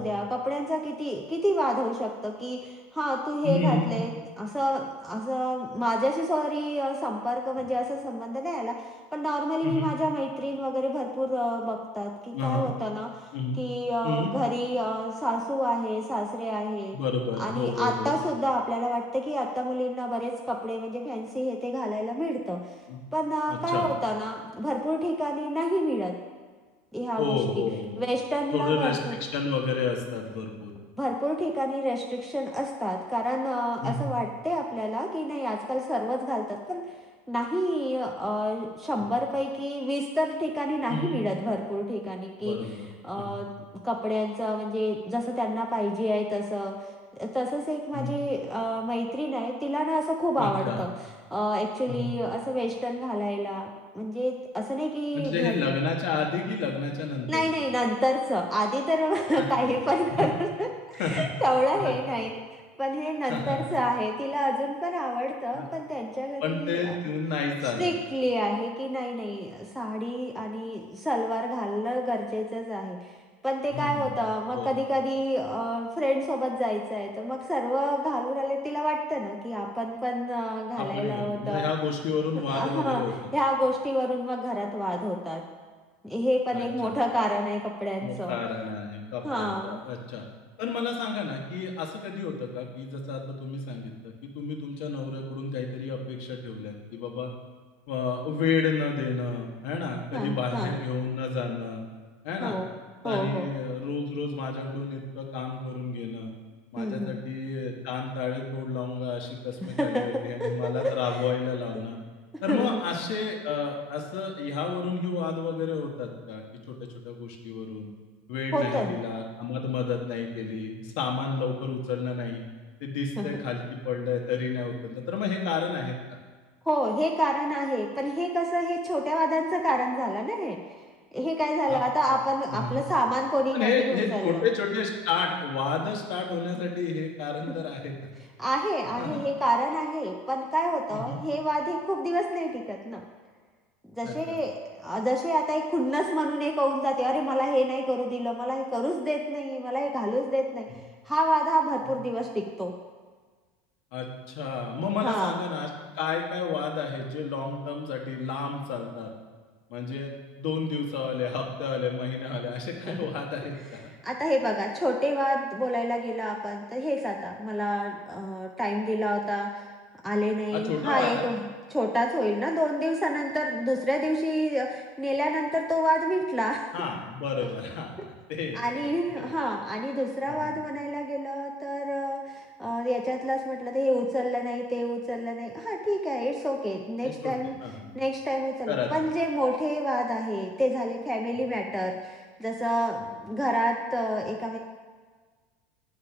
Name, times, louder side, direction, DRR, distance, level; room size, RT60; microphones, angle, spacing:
voice 1, 0.0-4.1 4.4-13.3 13.6-17.0 17.4-22.7 23.1-26.1 26.9-27.4 28.0-29.2 31.0-36.9 37.3-43.5 43.8-46.9 47.2-50.9 51.3-55.6 57.3-62.3 62.8-67.0 67.8-73.1 73.4-81.6 82.5-83.0 83.3-85.4 86.0-88.4 89.0-89.8 100.1-100.8 102.4-102.7 103.0-103.5 106.8-107.2 109.8-110.1 110.4-110.9 112.5-112.8 118.5-118.9 123.2-123.4 126.6-130.6 131.1-134.4 137.5-137.6 138.4-143.0 144.0-150.7 151.1-152.7 155.0-155.4 162.9-163.0 164.0-169.7 170.0-171.4 171.7-176.7 177.4-177.5 178.5-187.6 187.9-194.6, equal, ahead, 0 dB, 0.4 m, -28 dB
voice 2, 3.4-3.9 9.6-9.9 12.3-12.7 13.3-13.6 14.0-14.3 16.9-18.2 22.9-23.0 23.5-23.9 27.2-28.0 28.5-30.7 33.8-34.1 40.9-41.2 42.4-42.8 43.1-43.4 47.9-48.2 50.4-50.8 51.9-52.1 55.1-57.4 59.3-59.7 60.1-60.3 61.0-61.3 61.7-62.0 63.3-63.7 65.5-65.7 66.4-67.9 73.7-74.1 74.5-74.7 80.8-83.1 86.5-86.9 88.0-90.3 90.6-97.3 97.9-101.9 102.2-102.6 103.0-106.3 106.7-112.0 112.4-117.9 118.3-122.4 122.8-126.0 131.7-131.8 132.5-132.9 133.5-138.1 139.0-139.2 140.9-141.2 144.0-144.4 151.8-151.9 153.9-155.7 155.9-159.1 159.7-163.8 170.5-171.3 176.7-179.3 180.3-180.5 187.0-187.9 188.7-188.9, left 5 dB, 65° left, 2 dB, 1.3 m, -31 dB
8.2 x 4.8 x 5.9 m, 1.4 s
cardioid pair, 165°, 7 cm